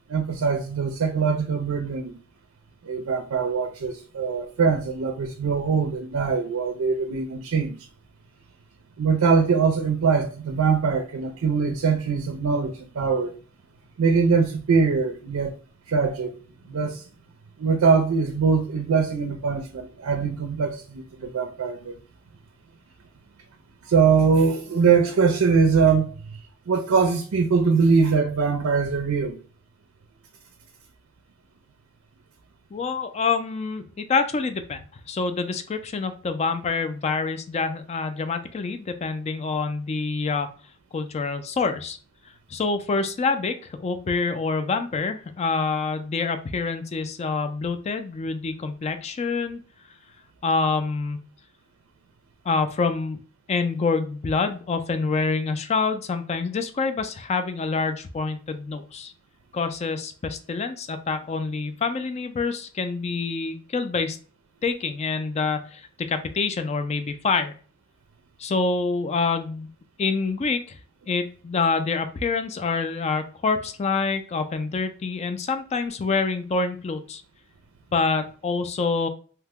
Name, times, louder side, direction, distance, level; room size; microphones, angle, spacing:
voice 1, 0.1-2.1 2.8-7.8 9.0-13.4 14.0-15.5 15.9-16.4 16.7-17.0 17.6-21.9 23.9-29.4, right 5 dB, 85° right, 0.4 m, -22 dB
voice 2, 32.7-40.5 40.9-42.0 42.5-49.6 50.4-51.2 52.5-53.2 53.5-59.1 59.5-64.2 64.6-67.5 68.4-69.7 70.0-70.8 71.1-77.2 77.9-79.1, left 4 dB, 30° left, 0.3 m, -26 dB
2.8 x 2.1 x 3.5 m
head